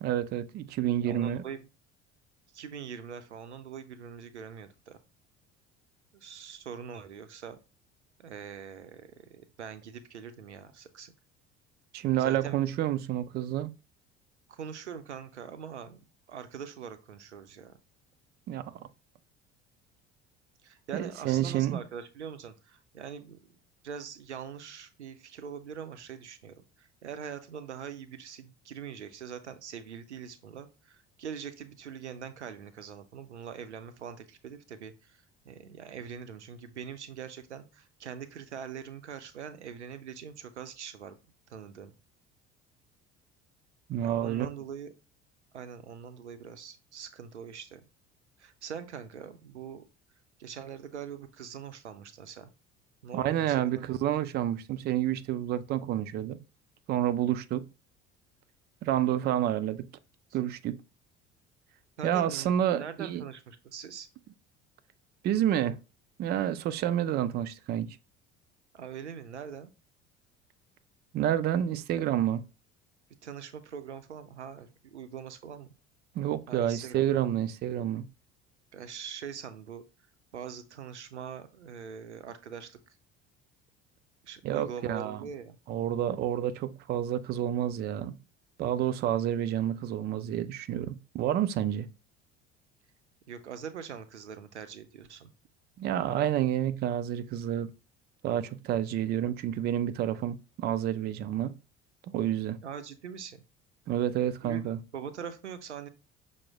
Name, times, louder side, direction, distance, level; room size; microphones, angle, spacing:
voice 1, 0.0-1.4 11.9-13.7 18.5-18.9 20.9-21.8 43.9-44.5 53.1-56.4 56.9-57.7 58.8-59.9 60.3-60.8 62.0-63.2 65.2-65.8 66.2-68.0 71.1-72.4 76.2-78.1 84.4-85.3 85.7-88.2 88.6-91.9 95.8-97.7 98.2-101.5 102.1-102.6 103.9-104.8, right 11 dB, 30° right, 0.4 m, -29 dB
voice 2, 1.0-1.6 2.5-5.0 6.1-7.6 8.2-11.1 12.2-12.6 14.5-17.7 20.6-23.4 23.8-41.1 41.5-41.9 44.0-44.9 45.5-47.8 48.4-49.9 50.4-52.5 53.0-53.9 62.0-64.1 68.7-69.7 73.2-75.7 76.5-77.1 78.7-79.8 80.3-82.8 84.2-85.6 93.3-95.3 102.6-103.4 104.4-105.9, right 7 dB, 85° right, 0.5 m, -43 dB
6.0 x 2.1 x 3.4 m
figure-of-eight pair, 60°, 34 cm